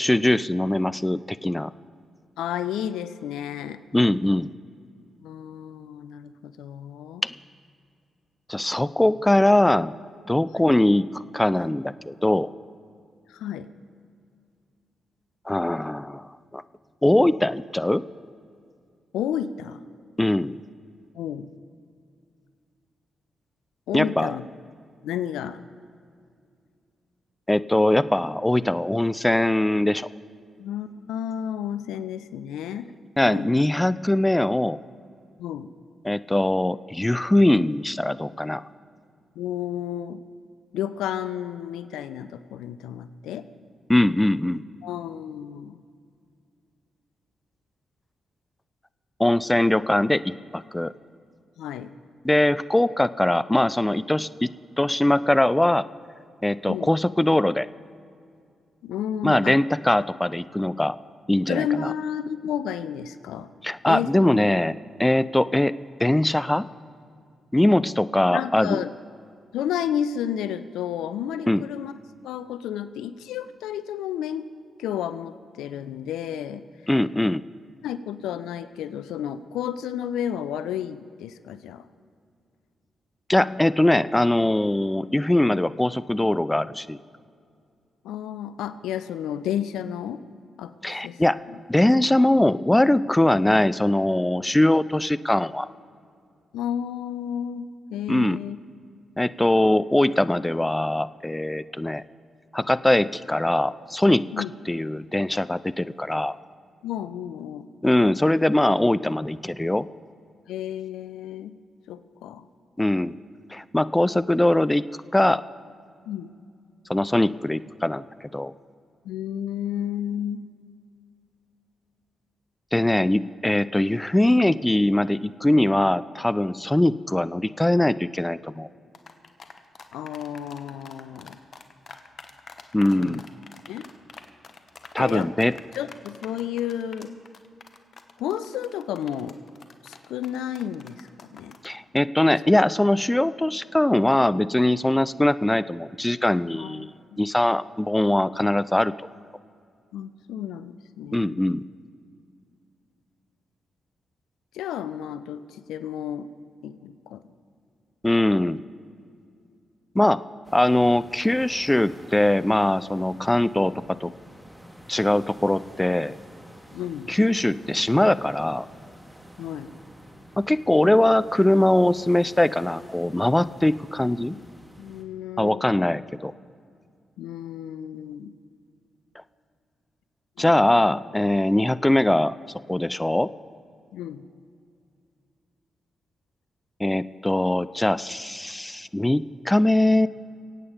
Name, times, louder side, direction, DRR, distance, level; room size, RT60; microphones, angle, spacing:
voice 1, 0.0-1.7 3.9-4.5 8.5-10.0 10.3-12.5 15.5-16.3 16.5-16.6 17.0-18.0 20.2-20.6 23.9-24.4 27.5-30.1 33.2-34.8 36.0-38.6 43.9-44.6 49.2-50.9 52.2-54.5 54.8-55.9 56.4-57.7 59.2-61.0 61.3-61.9 63.6-66.7 67.5-68.8 71.5-71.7 76.9-77.4 83.3-87.0 90.8-91.4 91.7-95.7 98.1-98.4 99.2-102.0 102.5-106.4 107.8-109.9 112.8-113.2 113.5-115.4 116.9-118.5 122.7-128.7 132.7-133.2 134.9-135.5 141.6-146.9 147.2-148.9 151.1-151.6 158.0-158.6 159.9-160.2 160.5-164.1 164.9-166.1 167.1-168.7 170.4-174.4 175.4-176.3 180.4-182.4 182.7-183.3 186.8-190.1, left 1 dB, 15° left, 17 dB, 0.4 m, -21 dB
voice 2, 2.4-3.8 5.2-7.2 10.5-10.7 13.3-13.7 19.1-19.8 21.1-21.5 23.9-24.5 25.0-25.6 30.6-32.9 33.2-33.6 35.4-35.7 39.4-40.2 40.7-43.5 44.8-45.8 51.6-51.9 56.7-56.9 58.8-59.6 61.5-63.5 63.8-64.3 68.3-68.9 69.5-72.0 72.2-74.5 74.8-76.6 77.8-81.9 88.0-90.3 90.6-91.2 96.5-98.6 104.3-104.5 106.8-107.7 110.5-111.6 111.9-112.5 116.1-116.3 119.0-120.5 129.9-131.4 133.0-133.2 133.7-133.9 135.0-135.3 135.8-137.1 138.2-139.4 139.8-141.5 146.5-147.2 149.9-151.4 154.5-156.3 156.6-157.2 166.7-167.1 169.4-169.7 174.3-174.5 174.8-175.7 177.2-178.3 180.4-180.6 183.9-184.2, left 9 dB, 80° left, 13 dB, 0.4 m, -32 dB
sound 1, 128.9-141.8, left 5 dB, 55° left, 1.0 m, -46 dB
sound 2, 160.4-175.0, equal, 5° right, 2.3 m, -48 dB
23.0 x 8.8 x 5.1 m, 2.3 s
hypercardioid pair, 40°, 0 cm